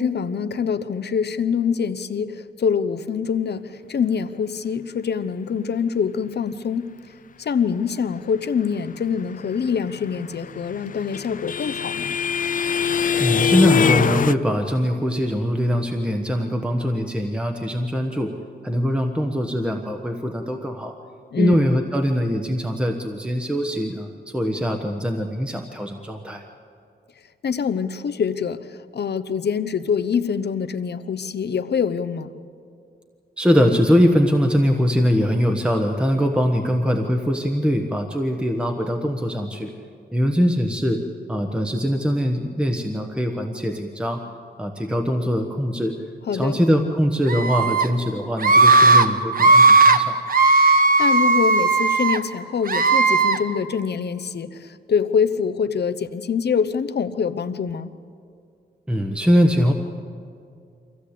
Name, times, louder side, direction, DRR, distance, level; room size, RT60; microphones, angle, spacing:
voice 1, 0.0-7.0 7.4-12.2 21.3-21.6 27.4-28.7 28.9-32.3 46.3-46.6 51.0-57.9, left 6 dB, 65° left, 12 dB, 0.9 m, -25 dB
sound 1, 10.5-14.3, left 7 dB, 45° left, 0.5 m, -22 dB
voice 2, 13.2-18.3 18.6-20.9 21.4-24.1 24.3-26.4 33.4-39.7 40.1-41.0 41.3-44.2 44.6-45.9 46.3-50.2 58.9-59.7, equal, 5° right, 4 dB, 1.3 m, -22 dB
Screaming, 47.3-47.9 48.4-49.0 49.3-50.0 50.3-52.2 52.7-53.4, right 3 dB, 50° right, 1.2 m, -15 dB
24.0 x 16.0 x 8.4 m, 2.3 s
wide cardioid pair, 90°, 19 cm